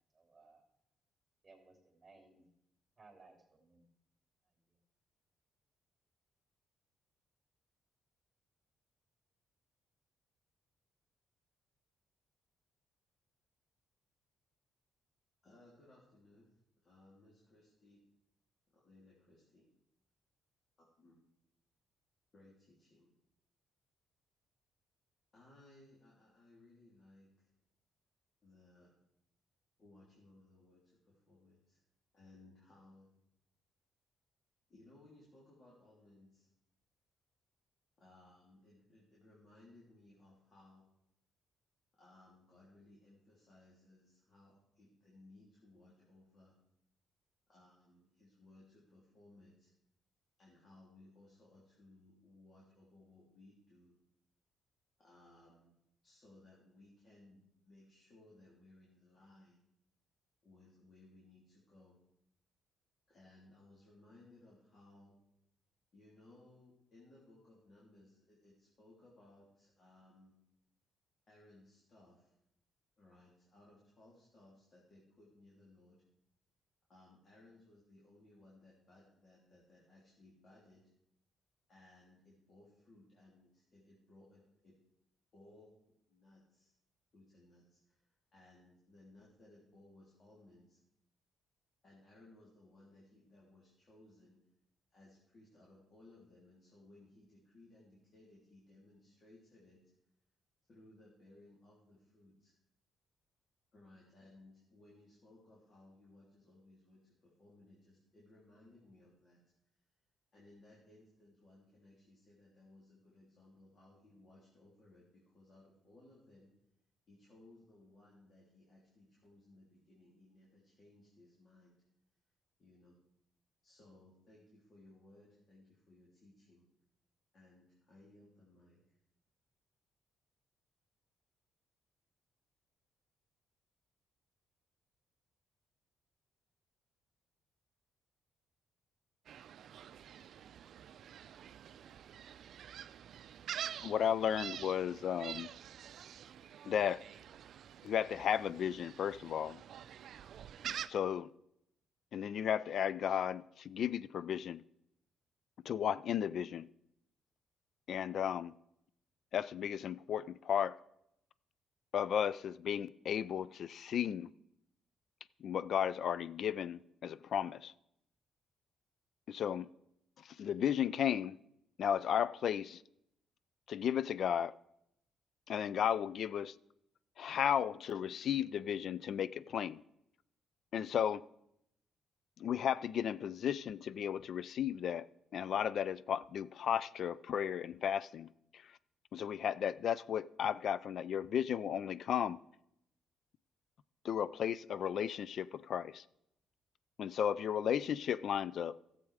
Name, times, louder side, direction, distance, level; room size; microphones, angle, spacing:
voice 1, 0.1-0.6 1.4-2.4 3.0-3.8 4.4-4.8, right 3 dB, 20° right, 3.1 m, -62 dB
voice 2, 15.4-16.5 16.8-18.0 18.7-19.7 21.0-21.2 22.3-23.1 25.3-27.5 28.4-28.9 29.8-31.8 32.1-33.1 34.7-36.5 38.0-40.8 42.0-46.5 47.5-49.7 50.4-53.9 55.0-55.7 56.0-59.6 60.4-61.9 63.1-65.2 65.9-70.4 71.3-72.3 73.0-76.0 76.9-80.8 81.7-84.7 85.3-85.7 86.1-86.7 87.1-90.8 91.8-94.4 94.9-99.8 100.7-102.5 103.7-109.4 110.3-116.5 117.1-121.7 122.6-123.0 123.6-126.7 127.3-129.0, left 2 dB, 45° left, 3.2 m, -62 dB
Gull seagull, 139.3-150.9, right 9 dB, 70° right, 0.4 m, -47 dB
voice 3, 143.8-145.5 146.7-147.0 147.8-149.6 150.6-151.3 152.1-154.6 155.7-156.7 157.9-158.5 159.3-160.8 161.9-164.3 165.4-167.7 169.3-169.7 170.2-171.4 171.8-172.8 173.7-174.5 175.5-176.5 177.2-179.8 180.7-181.3 182.4-188.6 189.1-192.4 194.0-196.0 197.0-198.8, left 9 dB, 65° left, 0.3 m, -34 dB
14.0 x 7.5 x 4.8 m
cardioid pair, 90°, 0 cm